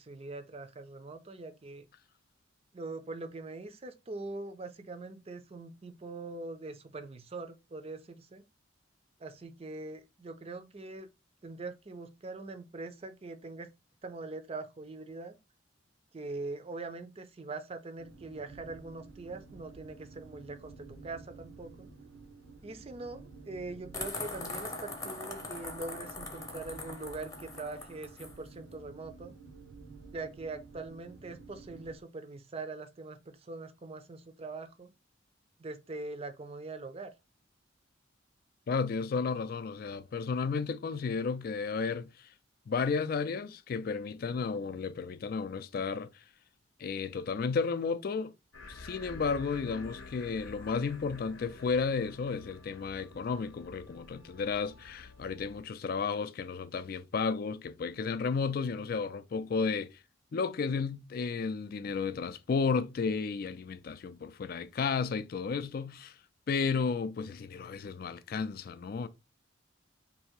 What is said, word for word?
posibilidad de trabajar remoto, ya que lo- por lo que me dices, tú básicamente es un tipo de supervisor, podría decirse. Así que yo creo que tendrías que buscar una empresa que tenga esta modalidad de trabajo híbrida, que obviamente si vas a tener que viajar algunos días, no tiene que ser muy lejos de tu casa tampoco. Y si no, eh, yo creo que también es factible que logres encontrar algún lugar que trabaje cien por ciento remoto, ya que actualmente es posible supervisar a las demás personas cómo hacen su trabajo desde la comodidad del hogar. Claro, tienes toda la razón. O sea, personalmente considero que debe haber varias áreas que permitan a uno, le permitan a uno estar eh, totalmente remoto. Sin embargo, digamos que lo más importante fuera de eso es el tema económico, porque como tú entenderás, ahorita hay muchos trabajos que no son tan bien pagos, que puede que sean remotos y uno se ahorra un poco de lo que es el, el dinero de transporte y alimentación por fuera de casa y todo esto, pero pues el dinero a veces no alcanza, ¿no?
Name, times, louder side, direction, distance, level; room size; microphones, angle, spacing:
voice 1, 0.0-1.9 2.7-8.4 9.2-11.1 11.4-13.7 14.0-15.4 16.1-21.9 22.6-29.4 30.1-34.9 35.6-37.1, right 3 dB, 30° right, 0.5 m, -42 dB
sound 1, 18.0-32.0, right 3 dB, 75° right, 0.7 m, -52 dB
sound 2, 23.9-28.3, left 3 dB, 15° left, 0.8 m, -41 dB
voice 2, 38.7-42.3 42.7-46.1 46.8-48.3 48.7-60.0 60.3-66.2 66.5-69.1, left 5 dB, 50° left, 0.3 m, -33 dB
sound 3, 48.5-55.6, left 3 dB, 80° left, 0.7 m, -49 dB
2.8 x 2.7 x 4.3 m
head